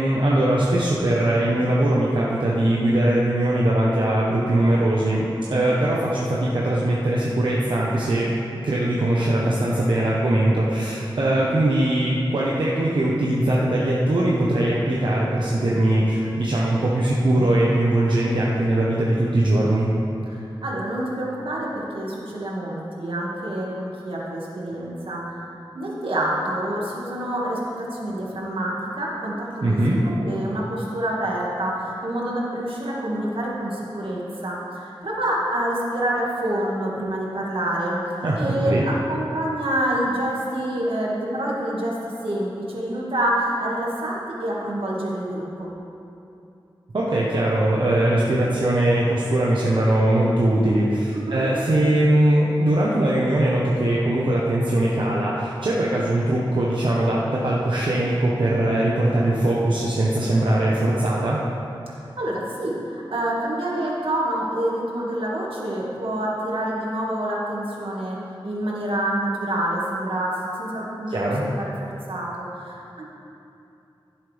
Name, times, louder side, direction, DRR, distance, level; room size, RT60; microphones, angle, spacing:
voice 1, 0.0-19.9 29.6-30.0 38.2-38.8 46.9-61.4 71.1-71.5, right 1 dB, 60° right, -6 dB, 1.2 m, -21 dB
voice 2, 20.3-25.5 25.8-38.0 38.4-41.9 42.2-45.7 51.1-51.4 62.2-73.0, right 1 dB, 75° right, -4 dB, 2.1 m, -27 dB
15.5 x 7.7 x 3.5 m, 2.7 s
wide cardioid pair, 85°, 9 cm